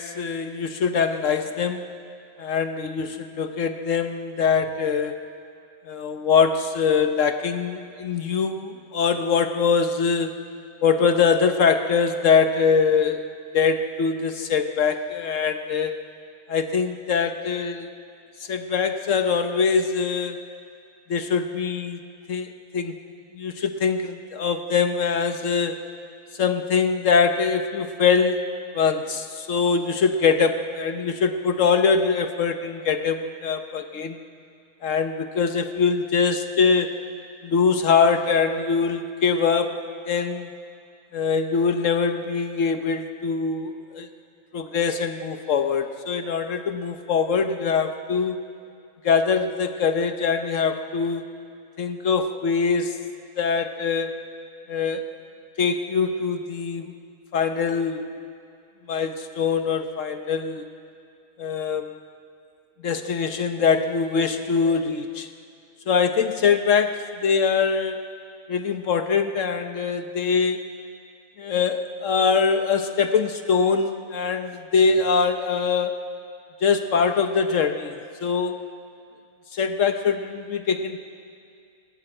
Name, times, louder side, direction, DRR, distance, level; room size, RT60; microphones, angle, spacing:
voice 1, 0.0-1.8 2.4-5.2 5.9-10.4 10.8-13.3 13.5-16.0 16.5-17.9 18.5-20.4 21.1-22.0 22.3-23.0 23.3-25.8 26.4-28.4 28.7-34.2 34.8-37.0 37.4-39.7 40.1-40.5 41.1-44.1 44.5-48.4 49.0-51.4 51.8-53.0 53.4-54.2 54.7-55.1 55.6-56.9 57.3-58.1 58.9-60.6 61.4-61.9 62.8-65.3 65.9-68.0 68.5-70.7 71.4-76.0 76.6-78.6 79.5-81.0, left 5 dB, 70° left, 7 dB, 1.2 m, -23 dB
20.5 x 15.5 x 8.8 m, 2.4 s
omnidirectional pair, 1.4 m